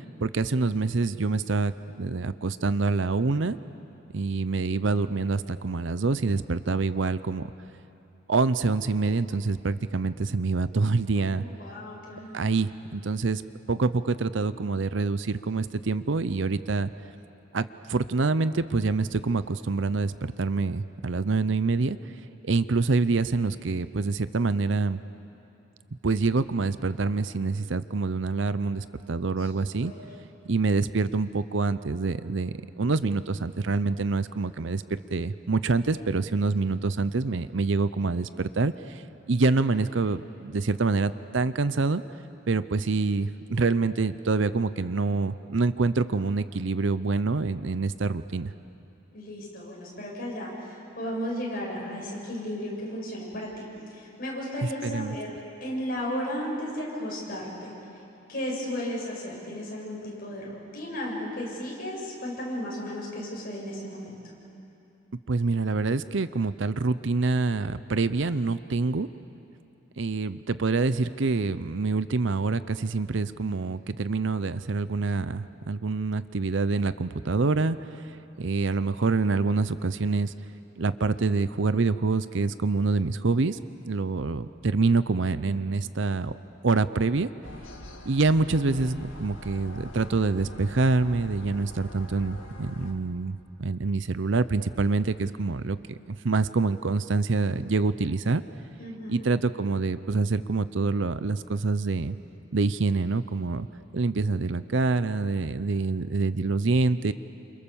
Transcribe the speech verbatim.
porque hace unos meses yo me estaba eh, acostando a la una y me iba durmiendo hasta como a las dos y despertaba igual como once, once y media, entonces prácticamente se me iba todo el día ahí. Entonces poco a poco he tratado como de reducir como este tiempo y ahorita afortunadamente pues ya me estoy como acostumbrando a despertarme a las nueve, nueve y media, e incluso hay días en los que pues de cierta manera pues llego como a despertarme sin necesidad como de una alarma, un despertador o algo así, y me despierto un poco antes de, de unos minutos antes. Realmente no es como que me despierte mucho antes, pero sí unos minutos antes me, me llego como a despertar y ya no amanezco de cierta manera tan cansado, pero pues sí, realmente todavía como que no, no encuentro como un equilibrio bueno en, en esta rutina. Listo, bueno, espero que allá podamos llegar a, a ese equilibrio que funcione para ti. Me gustaría Esperemos. saber, en la hora antes de acostarte, ¿qué sueles hacer? ¿Tienes algún tipo de rutina, algo que sigues? Cuéntame más o menos qué sucede en ese momento. Pues mira, la verdad es que como tal rutina previa no tengo. Eh, te podría decir que mi última hora casi siempre es como que termino de hacer alguna, alguna actividad en la computadora, eh, a lo mejor en algunas ocasiones la parte de jugar videojuegos, que es como uno de mis hobbies, lo termino como en, en esta hora previa, y ya muchas veces como que trato de despejarme, de ya no estar tanto en, en, en- en mi celular principalmente, que es como lo que más como en constancia llego a utilizar, y Ujú. trato como de pues hacer como todas las cosas de, de higiene, ¿no? Como la limpieza de la cara, de, de- de- de los dientes,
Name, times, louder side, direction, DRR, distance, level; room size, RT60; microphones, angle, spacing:
voice 1, 0.2-1.7 2.0-3.6 4.1-7.5 8.3-11.4 12.3-13.4 13.7-16.9 17.5-22.0 22.4-25.0 26.0-29.9 30.5-34.8 35.1-39.0 39.3-42.0 42.5-48.5 54.8-55.2 65.3-69.1 70.0-78.0 78.4-80.3 80.8-83.6 83.8-86.3 86.6-87.3 88.0-98.4 99.1-102.2 102.5-103.7 103.9-107.1, right 3 dB, 60° right, 14 dB, 0.6 m, -26 dB
voice 2, 11.1-12.4 29.4-30.1 49.1-53.5 53.9-55.3 55.6-57.7 58.3-64.1 98.8-99.3, equal, 45° left, -3 dB, 7.2 m, -34 dB
sound 1, 87.4-92.9, left 1 dB, 70° left, 2.5 m, -43 dB
29.0 x 28.0 x 7.1 m, 2.8 s
head